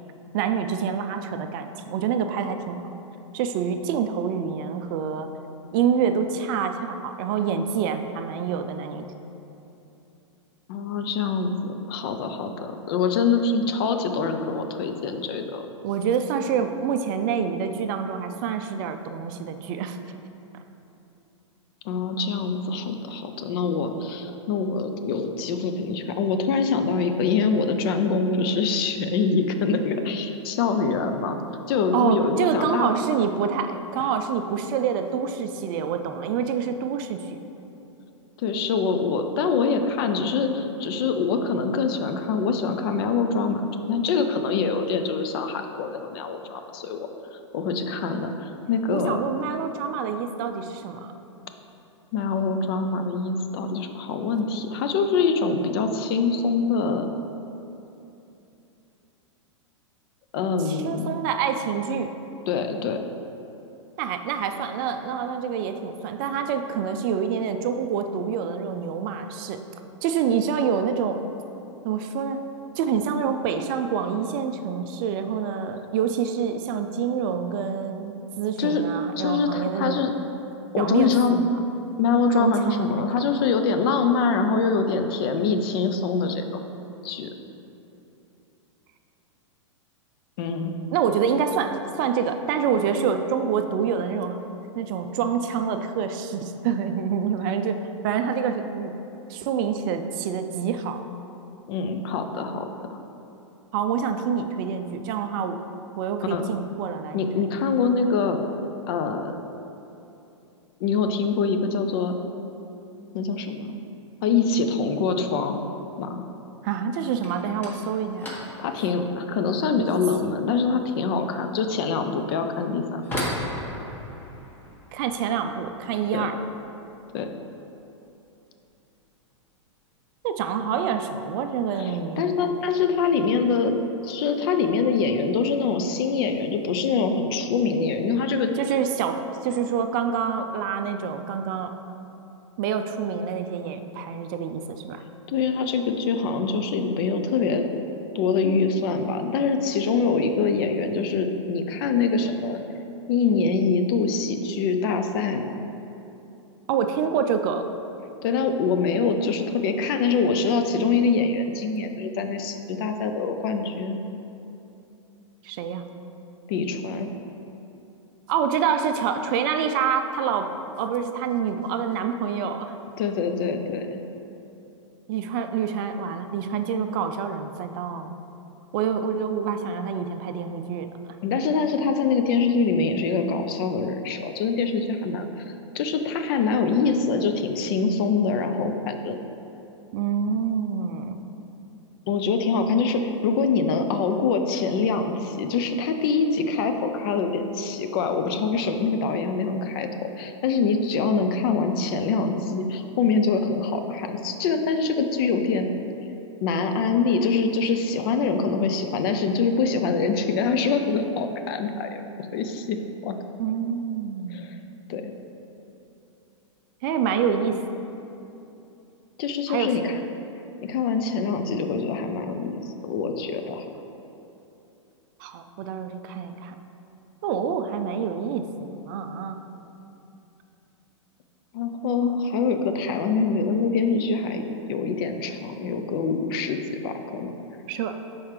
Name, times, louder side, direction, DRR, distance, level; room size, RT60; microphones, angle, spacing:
voice 1, 0.3-2.8 3.3-5.3 5.7-9.0 15.8-20.0 31.9-37.4 48.9-51.1 60.6-62.1 64.0-69.6 70.0-71.2 71.8-72.4 72.8-80.1 80.8-81.4 82.3-83.1 90.9-94.4 94.7-97.8 98.0-99.0 99.3-101.0 103.7-105.6 106.0-107.4 116.6-118.3 119.8-119.9 120.2-120.3 124.9-126.4 130.2-132.4 138.6-141.7 142.6-145.0 156.7-157.7 165.4-165.8 168.3-170.5 170.8-172.7 175.1-178.1 178.7-180.9 189.9-191.2 213.4-214.5 216.8-217.6 219.5-219.7 225.2-226.6 227.2-229.4 237.7-238.0, right 7 dB, 45° right, 7 dB, 0.4 m, -27 dB
voice 2, 10.7-15.6 21.8-31.4 31.7-32.9 38.4-49.2 52.1-57.1 60.3-61.1 62.5-63.0 78.6-78.8 79.2-80.1 80.7-81.4 82.0-86.4 87.0-87.3 90.4-90.7 101.7-102.7 106.3-106.5 107.1-108.5 108.9-109.3 110.8-112.1 113.1-113.7 114.2-115.6 116.0-116.2 118.6-123.0 126.1-126.3 127.1-127.3 131.8-131.9 132.2-133.8 134.0-138.5 145.3-147.7 148.1-152.6 153.1-155.5 158.2-164.0 166.5-167.1 173.0-174.0 181.2-185.3 185.7-189.2 192.1-199.9 200.2-205.7 206.4-212.0 212.3-212.8 213.0-213.1 214.3-214.6 214.9-215.1 219.2-220.0 220.6-223.7 231.5-234.4 234.7-237.3, left 5 dB, 50° left, 7 dB, 0.5 m, -24 dB
sound 1, 117.2-128.7 129.0-129.3 129.6-129.7 130.4-130.5 131.4-131.7 132.0-132.5, left 1 dB, 15° left, 1.2 m, -38 dB
5.7 x 4.4 x 4.7 m, 2.9 s
figure-of-eight pair, 105°, 16 cm